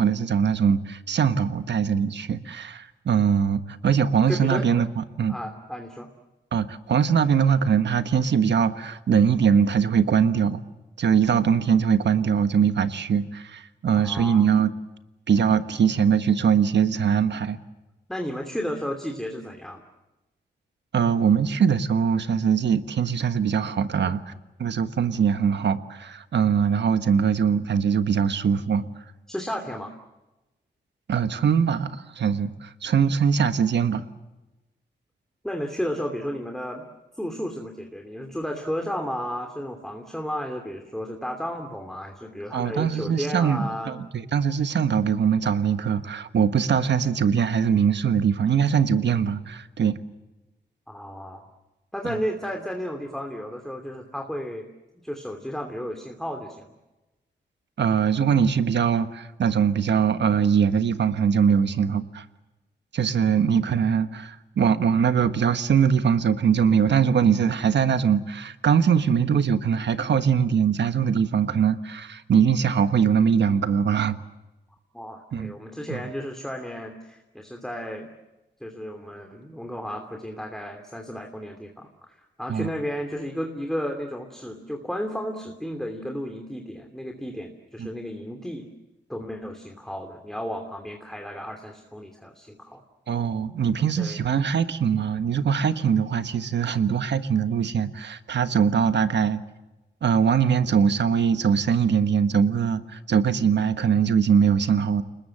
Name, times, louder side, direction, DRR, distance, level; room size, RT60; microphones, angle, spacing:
voice 1, 0.0-5.3 6.5-10.6 11.0-14.7 15.3-17.6 20.9-24.2 24.6-28.9 31.1-34.0 42.5-50.0 52.0-52.1 57.8-62.2 62.9-74.2 75.3-75.5 75.9-76.0 82.5-82.7 87.8-87.9 93.1-99.4 100.0-105.0, right 7 dB, 75° right, 10 dB, 1.4 m, -22 dB
voice 2, 4.3-4.7 5.3-6.1 13.9-14.5 18.1-19.8 29.3-29.9 35.4-36.8 37.1-43.9 50.9-51.4 51.9-54.6 55.0-56.7 74.9-78.1 78.6-88.7 89.1-92.8 94.0-94.2, equal, 5° left, 2 dB, 2.8 m, -33 dB
29.5 x 20.5 x 7.8 m, 1.0 s
cardioid pair, 95°, 19 cm